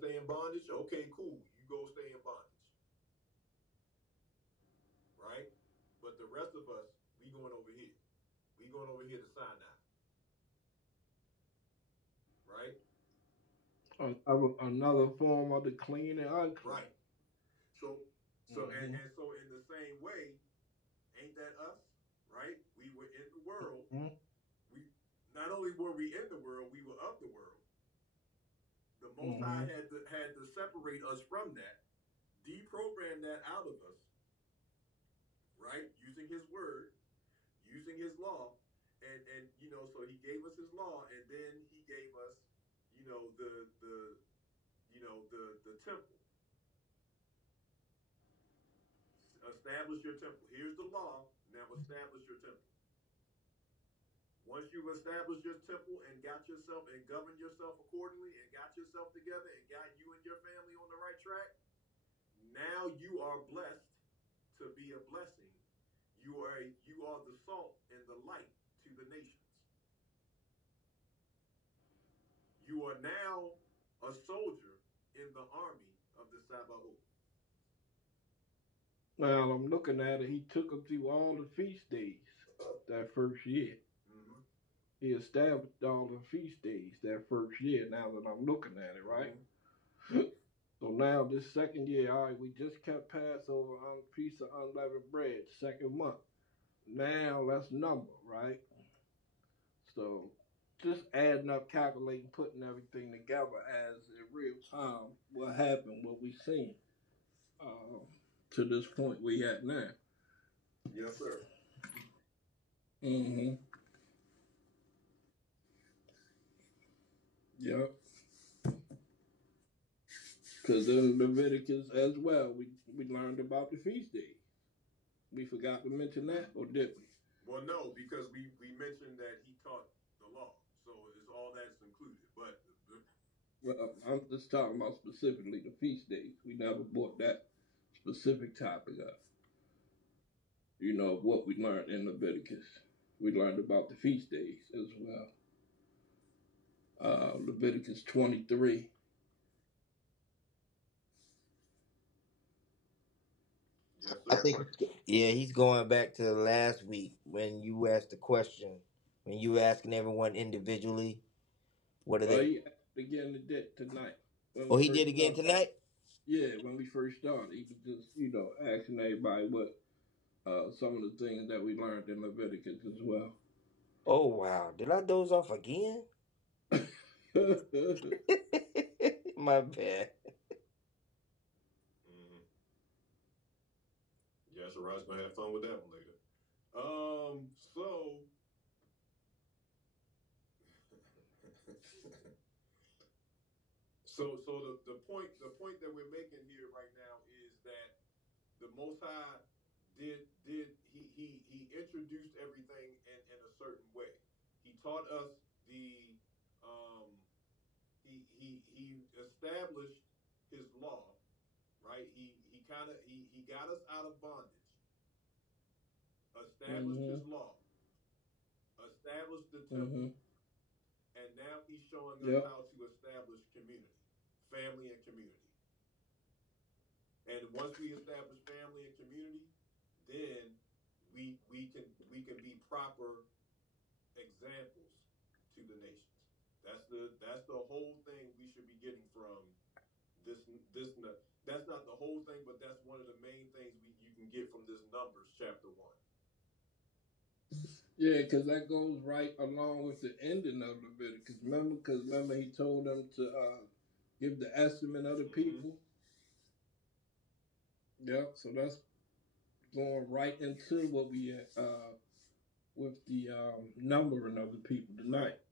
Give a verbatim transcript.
stay in bondage? Okay, cool. You go stay in bondage. Right? But the rest of us, we going over here. We going over here to Sinai. Right? Uh, another form of the clean and unclean. Right. So, so mm-hmm. and, and so in the same way, ain't that us? Right? We were in the world. Mm-hmm. We not only were we in the world, we were of the world. The Most mm-hmm. High had to had to separate us from that, deprogram that out of us. Right? Using his word, using his law, and and you know, so he gave us his law, and then he gave us, you know, the the you know the the temple. Establish your temple. Here's the law. Now establish your temple. Once you've established your temple and got yourself and governed yourself accordingly and got yourself together and got you and your family on the right track, now you are blessed to be a blessing. You are a, you are the salt and the light to the nations. You are now a soldier in the army of the Sabaoth. Well, I'm looking at it. He took them through all the feast days that first year. Mm-hmm. He established all the feast days that first year, now that I'm looking at it, right? Mm-hmm. So now this second year, all right, we just kept Passover on a piece of unleavened bread, second month. Now let's number, right? So just adding up, calculating, putting everything together as in real time, what happened, what we seen uh, to this point we at now. Yes, sir. Mm-hmm. Yep. Because in Leviticus as well, we, we learned about the feast days. We forgot to mention that, or did we? Well, no, because we, we mentioned that he taught the law. So it's all that's included. But well, I'm just talking about specifically the feast days. We never brought that specific topic up. You know, what we learned in Leviticus. We learned about the feast days as well. Uh, Leviticus twenty-three. Yes, I think, yeah, he's going back to last week when you asked the question, when you were asking everyone individually, what are they? Oh, he asked again tonight. Oh, he did again started. tonight? Yeah, when we first started, he was just, you know, asking everybody what uh, some of the things that we learned in Leviticus as well. Oh, wow. Did I doze off again? My bad. Yeah, so Rod's gonna have fun with that one later. Um, so so so the, the point the point that we're making here right now is that the Most High did did he he he introduced everything in, in a certain way. He taught us the um he he he established his law. Right, he he kind of he he got us out of bondage, established mm-hmm. his law, established the temple, mm-hmm. and now he's showing us yep. how to establish community, family and community. And once we establish family and community, then we we can we can be proper examples to the nations. That's the that's the whole thing we should be getting from this this. That's not the whole thing, but that's one of the main things we, you can get from this Numbers chapter one. Yeah, because that goes right along with the ending of Leviticus. Remember, because remember he told them to uh, give the estimate of the people. Mm-hmm. Yep. So that's going right into what we uh with the um, numbering of the people tonight.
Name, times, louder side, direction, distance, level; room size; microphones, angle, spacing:
voice 1, 0.0-2.4 5.2-5.4 6.0-6.8 7.2-7.9 8.6-9.7 12.5-12.7 16.6-16.9 17.7-18.0 18.5-20.4 21.1-21.7 22.3-23.8 24.7-24.8 25.3-27.6 29.0-31.7 32.4-33.9 35.6-36.8 37.6-38.5 39.0-42.3 42.9-44.2 44.9-46.0 49.4-52.5 54.4-61.5 62.3-63.8 64.5-65.6 66.1-68.5 68.8-69.3 72.6-73.5 74.0-74.7 75.1-76.9 82.6-82.8 84.1-84.4 89.0-89.4 110.9-111.4 127.4-129.8 130.2-130.5 130.9-132.5 132.8-133.0 153.9-154.4 182.0-182.4 184.5-186.0 186.7-188.2 190.6-191.1 191.4-192.2 192.8-192.9 194.0-197.9 198.6-199.4 199.8-204.1 204.6-205.3 205.6-206.1 206.6-207.2 208.0-210.0 210.5-211.1 211.8-214.5 216.3-217.5 218.8-220.1 221.1-223.9 224.5-225.4 227.3-229.5 230.1-230.5 231.1-233.2 234.1-234.9 235.5-236.0 236.6-239.5 240.2-241.1 241.4-245.9 255.2-255.6 265.1-265.3, right 2 dB, 15° left, 4.2 m, -49 dB
voice 2, 14.0-16.8 18.5-19.0 23.9-24.1 29.2-29.7 51.8-51.9 79.2-82.4 82.9-83.7 85.0-89.3 90.0-90.3 90.8-96.2 96.9-98.8 100.0-100.3 100.8-106.7 107.6-108.2 108.5-109.9 111.8-112.1 113.0-113.6 117.6-118.7 120.1-124.3 125.3-127.1 133.6-137.4 138.1-139.2 140.8-142.8 143.2-145.3 147.0-148.9 162.3-162.6 163.0-164.1 164.5-165.4 166.3-169.7 170.5-173.3 176.7-178.2 191.8-192.0 216.7-217.2 219.7-220.1 222.2-222.4 247.5-253.7 254.2-255.8 258.0-258.8 259.7-261.9 262.8-265.3, left 3 dB, 85° left, 0.6 m, -36 dB
voice 3, 154.3-158.8 159.3-161.2 162.1-162.4 164.7-165.7 174.1-176.0 178.3-180.1, left 3 dB, 35° left, 0.4 m, -32 dB
9.4 x 3.8 x 2.7 m
head